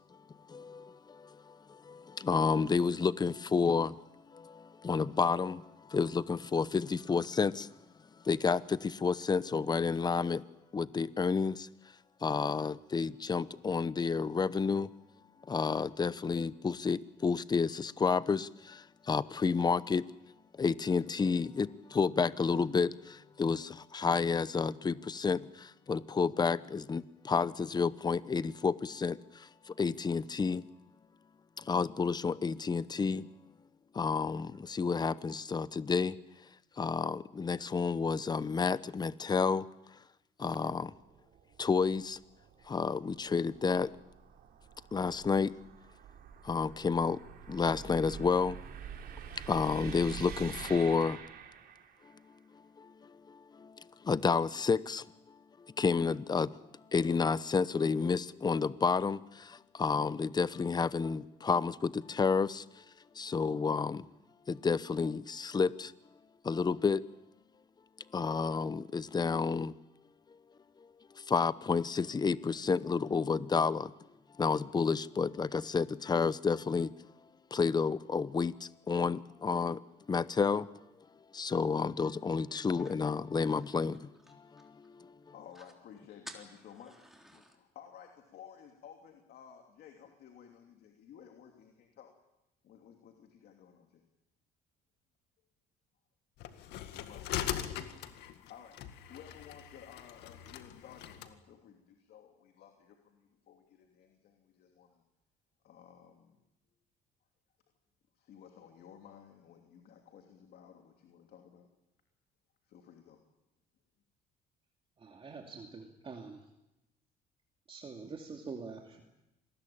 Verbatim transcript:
Um, they was looking for, on the bottom, they was looking for fifty-four cents. They got fifty-four cents, so right in alignment with the earnings. Uh, they jumped on their revenue, uh, definitely boosted, boosted subscribers. Uh, pre-market, A T and T, it pulled back a little bit. It was high as uh, three percent, but the pullback is positive zero point eight four percent for A T and T. I was bullish on A T and T. Um, let's see what happens uh, today. Uh, the next one was uh, Matt Mattel uh, Toys. Uh, we traded that last night. Uh, came out last night as well. Um, they was looking for a dollar six. It came in at uh, eighty-nine cents, so they missed on the bottom. Um, they definitely having problems with the tariffs, so um, it definitely slipped a little bit. Um, it's down five point six eight percent, a little over a dollar. Now it's bullish, but like I said, the tariffs definitely played a, a weight on uh, Mattel. So um, those are only two, and I'll lay my plane. All right, appreciate it. Thank you so much. All right, the floor is open. Uh, Jake, I'm still waiting on you, Jake. You at work and you can't talk. What, what, what, what you got going on, Jake? All right, whoever wants to uh, uh, get started, feel free to do so. We'd love to hear from you before we get into anything. We just want to um, see what's on your mind, what you got questions about, or what you want to talk about. Feel free to go. Uh, I have something. Um, so this is the left.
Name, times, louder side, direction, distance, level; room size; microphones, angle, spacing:
voice 1, 0.5-4.0 4.3-7.7 8.2-10.4 10.7-11.7 12.2-14.9 15.5-20.0 20.6-30.6 31.6-33.3 33.9-36.2 36.8-39.7 40.4-40.9 41.6-42.2 42.7-43.9 44.9-45.5 46.4-47.2 47.5-48.6 49.4-51.2 52.8-55.1 55.8-56.6 56.9-62.6 63.1-64.1 64.5-65.9 66.4-67.0 68.1-69.7 71.1-73.9 74.4-76.9 77.5-79.8 80.1-80.7 81.3-85.1, left 5 dB, 25° left, 0.8 m, -30 dB
sound 1, 40.8-52.1, right 7 dB, 65° right, 3.8 m, -47 dB
sound 2, 82.5-84.9 85.2-85.3 85.5-85.8 86.2-87.6, equal, ahead, 3.7 m, -54 dB
voice 2, 85.3-92.1 92.6-94.0 96.9-98.0 98.5-105.0 105.6-106.4 108.1-111.7 112.7-113.2, left 8 dB, 65° left, 3.0 m, -55 dB
sound 3, 96.4-101.3, left 11 dB, 85° left, 2.0 m, -41 dB
voice 3, 115.0-116.4 117.7-119.0, right 4 dB, 30° right, 2.7 m, -45 dB
26.5 x 20.0 x 8.7 m
cardioid pair, 110°, 17 cm